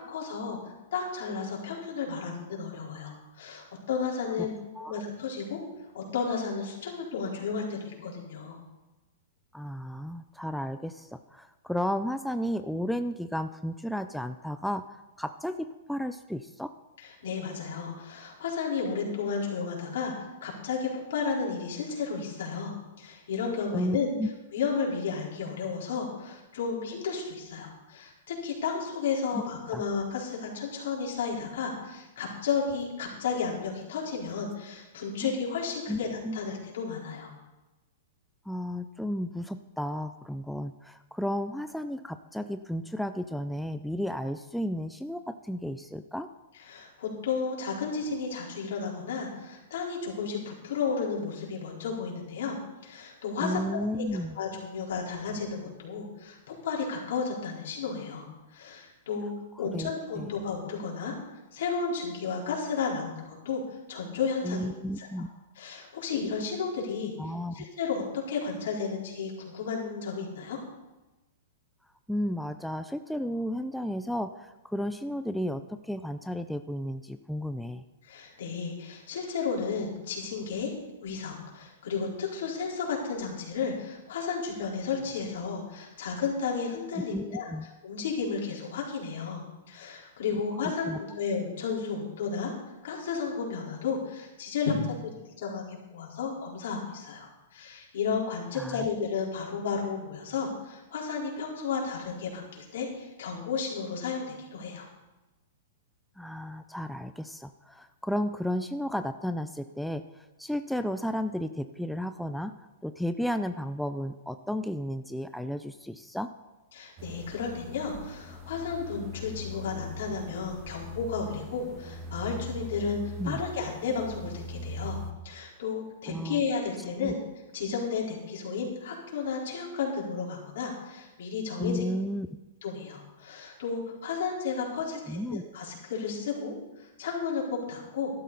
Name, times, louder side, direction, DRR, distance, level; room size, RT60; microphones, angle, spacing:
voice 1, 0.1-0.6 0.9-4.5 4.8-5.6 5.9-8.6 17.2-24.1 24.5-37.3 46.7-52.6 52.8-53.6 54.0-54.1 54.4-58.3 58.5-59.3 59.6-61.1 61.5-63.6 63.9-64.7 65.0-65.1 65.6-67.1 67.5-70.6 78.0-80.7 81.0-87.5 87.8-89.4 89.7-92.5 92.8-94.8 95.2-104.8 116.7-125.0 125.2-127.2 127.5-131.9 132.6-138.1, left 5 dB, 70° left, -3 dB, 4.2 m, -33 dB
voice 2, 9.5-16.7 23.7-24.3 29.3-29.4 29.7-29.8 35.2-35.4 35.9-36.4 38.5-46.3 53.4-54.4 59.7-60.3 64.4-65.3 67.2-67.6 72.1-77.8 87.1-87.7 90.9-91.0 98.5-98.9 106.2-112.5 112.8-116.3 123.2-123.4 126.1-126.4 127.0-127.1 131.6-132.3 135.1-135.5, equal, ahead, 8 dB, 0.4 m, -33 dB
sound 1, 117.0-125.1, left 1 dB, 25° right, 1.4 m, -41 dB
12.5 x 12.0 x 4.0 m, 1.1 s
hypercardioid pair, 135°, 0 cm